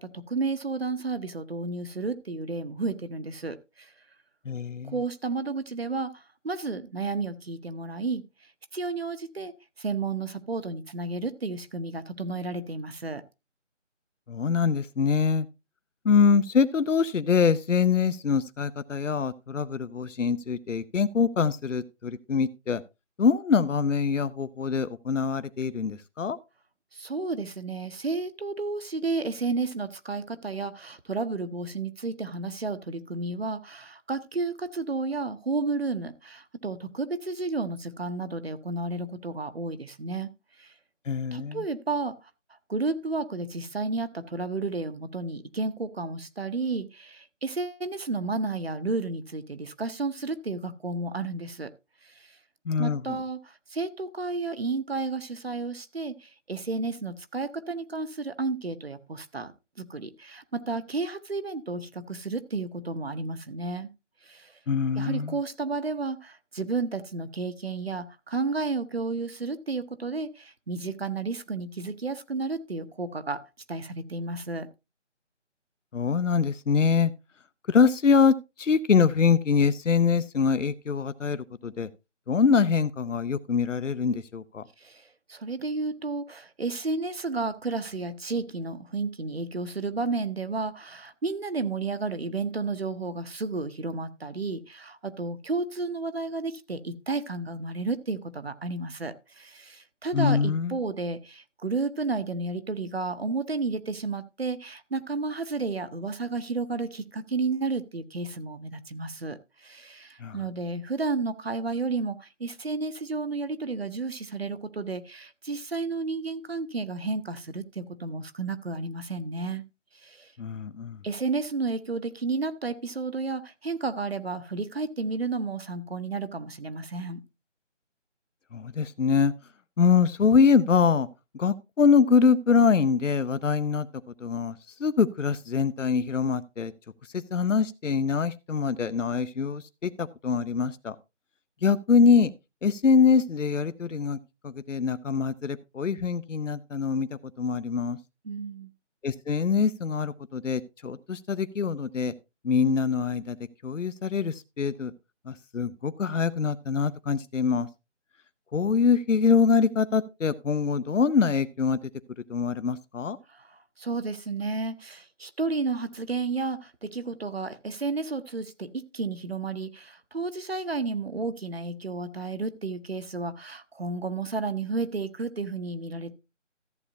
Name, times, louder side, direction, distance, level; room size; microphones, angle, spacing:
voice 1, 0.0-3.9 4.8-8.2 8.7-13.2 26.9-40.3 40.6-40.7 41.3-42.3 42.7-51.7 52.0-52.3 52.8-59.5 59.8-63.9 64.2-64.5 65.0-73.4 73.7-74.7 84.8-119.6 120.0-120.3 121.0-127.2 148.2-148.7 163.3-176.1, right 3 dB, 55° right, 0.9 m, -32 dB
voice 2, 4.5-4.9 14.3-15.5 16.0-22.8 23.2-26.4 41.1-41.6 52.7-53.2 64.7-65.3 75.9-77.1 77.7-81.9 82.3-84.6 100.1-100.8 110.2-110.4 120.4-121.0 128.5-129.3 129.8-131.1 131.3-133.9 134.2-134.5 134.8-136.7 137.1-141.0 141.6-142.3 142.6-144.2 144.4-147.1 147.4-148.0 149.0-152.1 152.4-153.4 153.6-154.9 155.3-157.7 158.5-161.8 162.3-163.2, left 5 dB, 80° left, 0.8 m, -24 dB
14.0 x 8.4 x 2.7 m
figure-of-eight pair, 175°, 37 cm